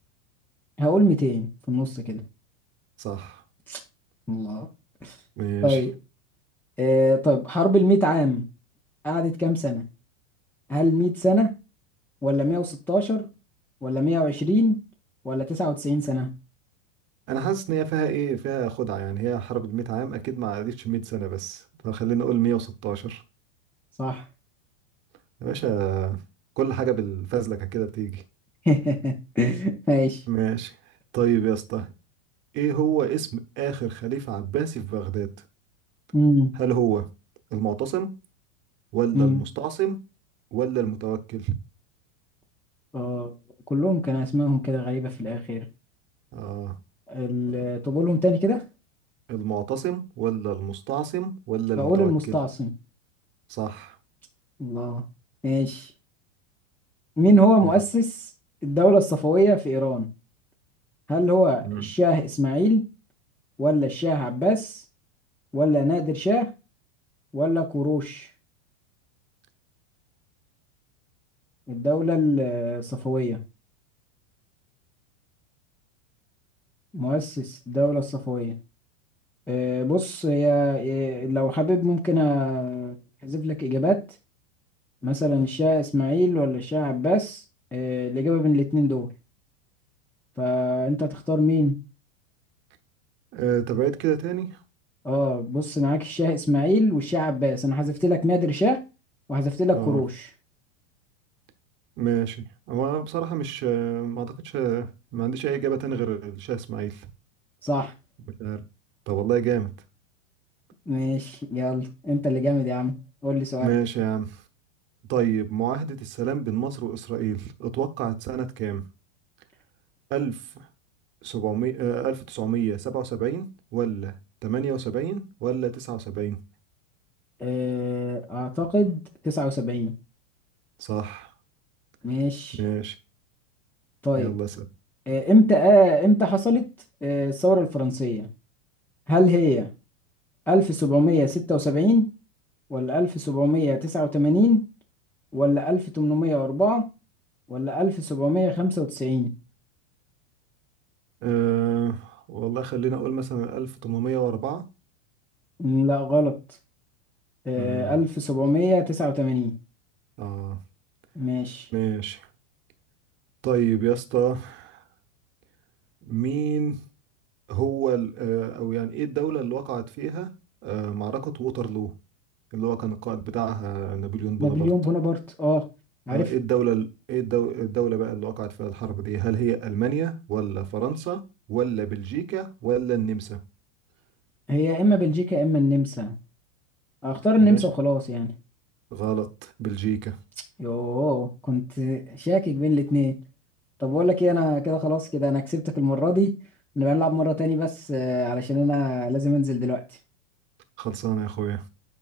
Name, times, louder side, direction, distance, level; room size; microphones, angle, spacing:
voice 1, 0.8-2.2 3.7-3.8 4.3-4.7 5.0-5.1 5.6-5.9 6.8-8.4 9.0-9.8 10.7-11.5 12.2-13.3 13.8-14.8 15.2-16.3 24.0-24.2 28.7-30.2 36.1-36.5 39.1-39.4 42.9-43.3 43.7-45.6 47.1-48.6 51.8-52.7 54.6-55.0 55.4-55.9 57.2-58.3 58.6-60.1 61.1-62.8 63.6-64.8 65.5-66.5 67.3-68.3 71.7-73.4 76.9-78.5 79.5-83.0 83.2-84.0 85.0-87.4 87.7-89.1 90.4-91.7 95.0-98.8 99.3-100.3 107.6-107.9 110.9-112.9 113.2-113.8 127.4-129.9 132.0-132.6 134.0-134.3 135.1-136.6 137.0-138.3 139.1-139.7 140.5-142.1 142.7-144.6 145.3-146.8 147.5-149.3 155.6-156.3 157.5-159.5 161.2-161.6 174.4-175.6 176.1-176.3 184.5-186.1 187.0-188.3 190.6-193.1 193.8-196.3 196.8-199.8, equal, 5° left, 0.5 m, -23 dB
voice 2, 3.0-3.4 5.4-5.8 17.3-23.2 25.4-26.2 26.6-28.2 30.3-30.7 31.1-31.9 32.5-35.3 36.6-37.0 37.5-38.1 38.9-40.0 40.5-41.5 46.3-46.7 49.3-52.4 53.5-53.9 57.6-57.7 61.6-61.9 93.3-94.6 99.7-100.0 102.0-107.1 108.4-108.6 109.1-109.7 113.6-114.4 115.1-118.8 120.1-120.6 121.2-123.5 123.7-124.1 124.4-126.4 130.8-131.3 132.6-132.9 134.1-134.6 151.2-154.6 157.6-158.0 160.2-160.6 161.7-162.2 163.4-164.8 166.0-166.7 167.5-170.3 170.6-171.9 172.5-174.7 176.1-181.2 181.5-183.4 187.4-187.6 188.9-190.2 200.8-201.6, right 10 dB, 30° right, 0.9 m, -27 dB
10.0 x 5.3 x 2.5 m
supercardioid pair, 145°, 38 cm